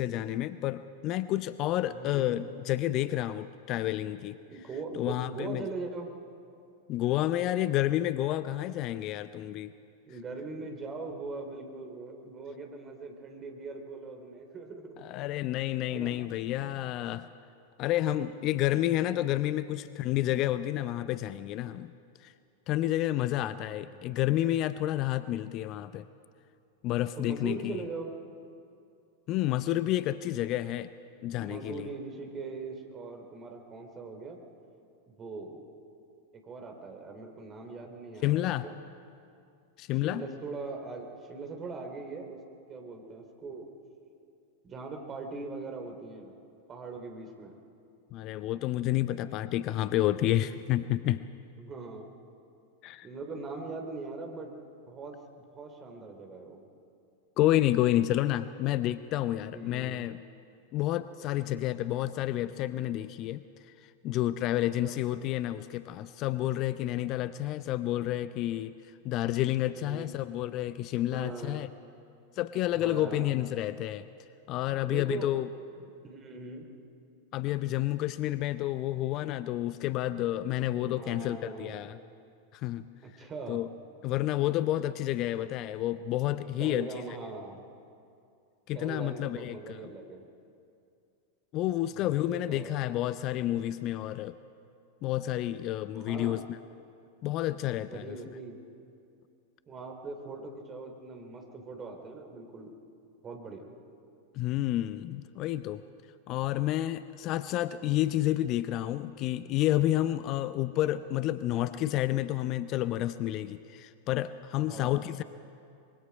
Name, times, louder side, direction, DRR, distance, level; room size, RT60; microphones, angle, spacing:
voice 1, 0.0-4.4 4.9-5.7 6.9-9.7 15.0-17.3 17.8-21.9 22.2-22.3 22.7-26.1 26.8-27.8 29.3-30.9 31.2-31.9 38.2-38.7 39.8-40.2 48.1-51.2 52.8-53.1 57.4-60.2 60.7-63.4 64.0-68.7 69.0-71.7 72.4-74.0 74.5-75.5 77.3-82.0 82.5-82.8 83.5-83.7 84.0-86.9 88.7-89.8 91.5-94.4 95.0-96.4 97.2-98.2 104.3-105.8 106.3-115.2, left 14 dB, 40° left, 14 dB, 0.5 m, -30 dB
voice 2, 1.9-2.4 4.5-6.1 10.0-15.0 15.9-16.1 18.0-18.4 23.4-24.1 27.2-28.2 31.3-34.4 35.2-35.7 36.4-38.8 39.9-42.4 42.7-43.7 44.6-46.4 46.7-47.6 51.6-52.1 53.0-54.5 54.9-55.2 55.5-56.6 59.5-60.0 64.8-65.0 69.8-70.1 71.1-71.7 72.7-73.6 74.6-75.3 75.8-76.7 80.7-81.8 83.0-83.7 86.3-87.6 88.7-90.3 92.0-92.8 95.9-96.4 97.9-98.6 99.7-102.7 103.2-103.7 114.6-115.0, right 3 dB, 25° right, 3 dB, 3.1 m, -41 dB
24.5 x 22.5 x 5.1 m, 2.5 s
figure-of-eight pair, 90°, 0 cm